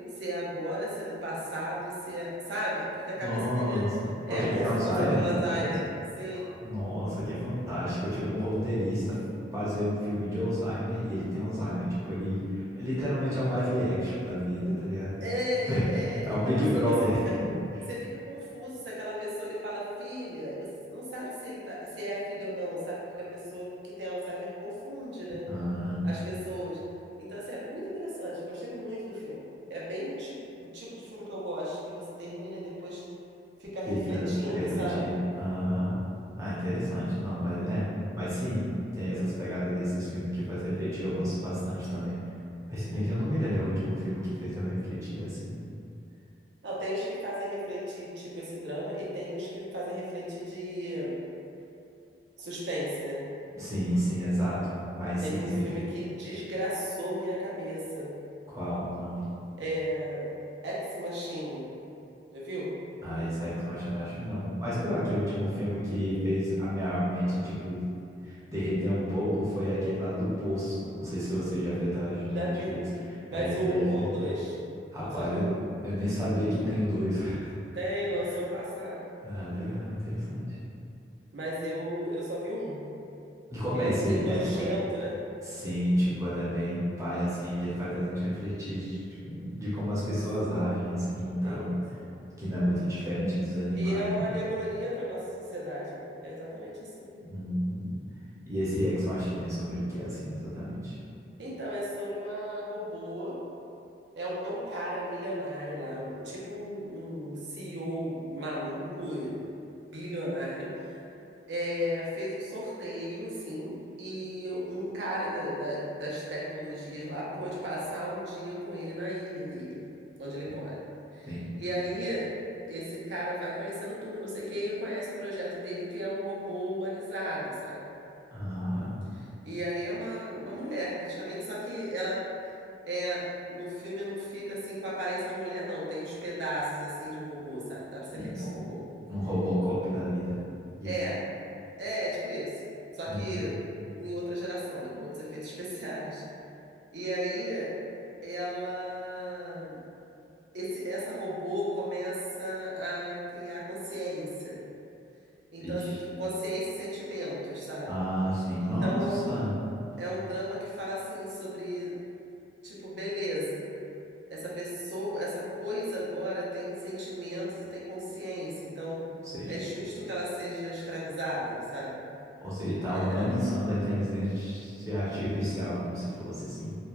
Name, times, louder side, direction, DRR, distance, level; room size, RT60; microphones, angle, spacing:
voice 1, 0.2-3.8 4.3-5.9 6.2-6.5 15.2-16.8 17.9-23.7 24.0-25.5 26.0-26.8 27.2-29.4 29.7-33.0 33.6-35.2 46.6-51.1 52.4-53.2 55.2-58.1 59.6-60.3 60.6-61.6 62.3-62.7 72.3-72.8 73.3-74.5 75.0-75.6 77.7-79.1 81.3-82.8 83.7-85.2 91.4-92.1 93.7-97.1 101.4-103.4 104.2-109.3 109.9-110.7 111.5-119.8 120.2-120.8 121.1-121.3 121.6-122.3 122.7-127.8 129.1-132.2 132.9-138.8 140.8-141.2 141.8-142.5 142.9-143.5 144.0-146.2 146.9-147.7 148.2-149.8 150.5-154.6 155.5-158.0 158.6-159.3 160.0-161.9 162.6-163.6 164.3-169.0 169.4-171.9 172.9-173.3, equal, 85° right, -6 dB, 0.6 m, -35 dB
voice 2, 3.2-3.9 4.3-5.2 5.5-5.7 6.3-9.2 9.5-15.2 15.7-16.0 16.2-17.5 17.8-17.9 25.4-26.1 33.9-36.0 36.3-37.9 38.1-42.2 42.7-45.6 53.5-54.6 54.9-55.7 58.5-59.2 63.0-67.8 68.2-72.8 73.3-74.1 74.9-75.5 75.8-77.5 78.2-78.3 79.2-80.6 83.5-84.6 85.4-91.8 92.4-94.2 97.3-97.9 98.4-101.0 121.3-121.5 128.3-128.9 138.1-138.6 139.1-140.4 140.8-140.9 143.1-143.4 144.9-145.0 155.6-155.9 157.9-159.5 169.2-169.5 172.4-176.7, equal, 20° right, -10 dB, 0.6 m, -30 dB
3.0 x 2.2 x 2.3 m, 2.6 s
head